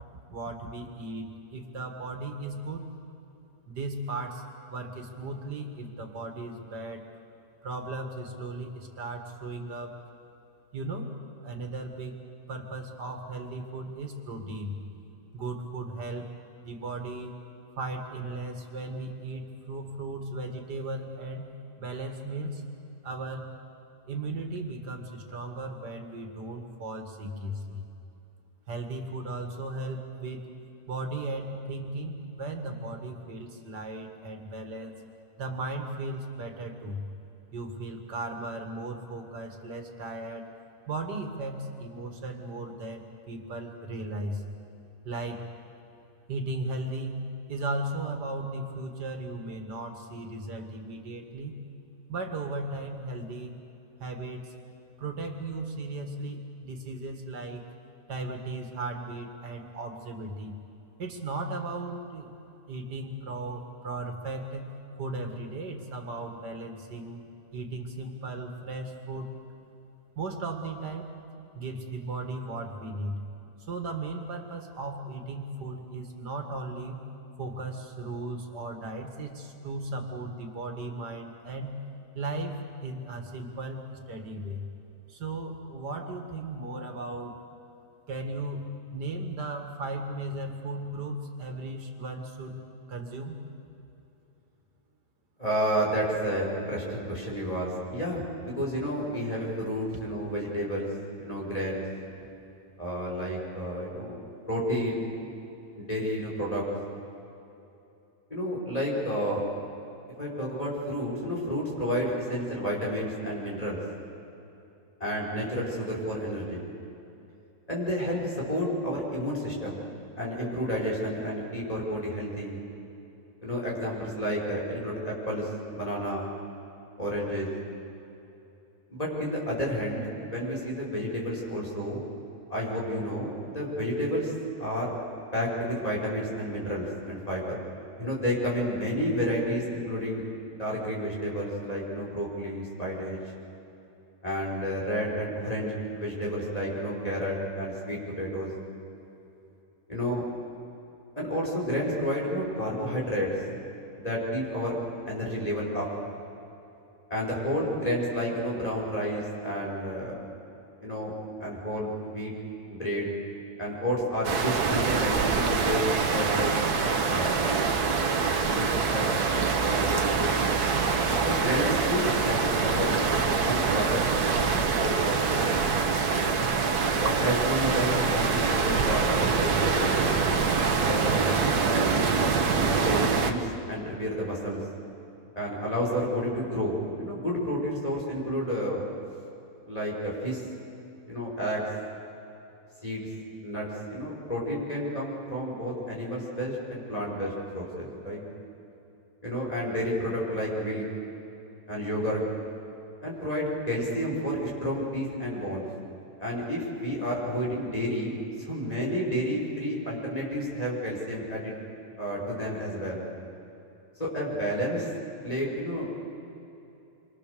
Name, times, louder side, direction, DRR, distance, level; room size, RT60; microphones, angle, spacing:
voice 1, 0.3-2.9 3.7-7.0 7.6-10.0 10.7-11.1 11.4-12.2 12.5-15.0 15.3-16.3 16.6-17.3 17.8-21.5 21.8-22.6 23.0-23.5 24.1-27.8 28.7-30.5 30.9-34.9 35.4-37.0 37.5-40.5 40.9-44.4 45.0-45.4 46.3-51.5 52.1-53.6 54.0-54.5 55.0-57.6 58.1-60.6 61.0-62.3 62.7-64.7 65.0-69.3 70.2-71.1 71.5-73.2 73.7-77.1 77.4-81.8 82.1-84.6 85.1-87.4 88.1-92.6 92.9-93.4, right 2 dB, 90° right, 4 dB, 2.6 m, -36 dB
voice 2, 95.4-100.9 101.2-101.8 102.8-104.2 104.5-105.1 105.7-106.6 108.3-109.4 110.2-113.8 115.0-116.6 117.7-119.8 120.2-122.6 123.4-126.3 127.0-127.5 128.9-132.0 132.5-134.3 134.6-134.9 135.3-137.6 138.0-140.2 140.5-143.2 144.2-148.5 149.9-150.2 151.2-153.3 154.0-154.8 155.1-155.9 157.1-160.2 160.8-161.1 161.4-162.3 162.7-163.1 163.6-166.5 167.1-167.5 168.4-169.1 169.6-170.4 171.2-173.0 173.3-174.1 174.8-175.5 177.0-180.2 180.8-181.2 181.5-181.9 182.6-184.6 185.4-188.8 189.7-190.4 191.1-191.7 192.8-193.1 193.4-198.2 199.2-200.8 201.7-202.2 203.0-205.7 206.2-211.6 212.0-213.1 214.0-214.9 215.2-215.9, equal, 20° left, -4 dB, 5.6 m, -30 dB
sound 1, 164.2-183.3, right 5 dB, 70° right, 1.9 m, -25 dB
28.0 x 24.0 x 6.9 m, 2.9 s
omnidirectional pair, 1.7 m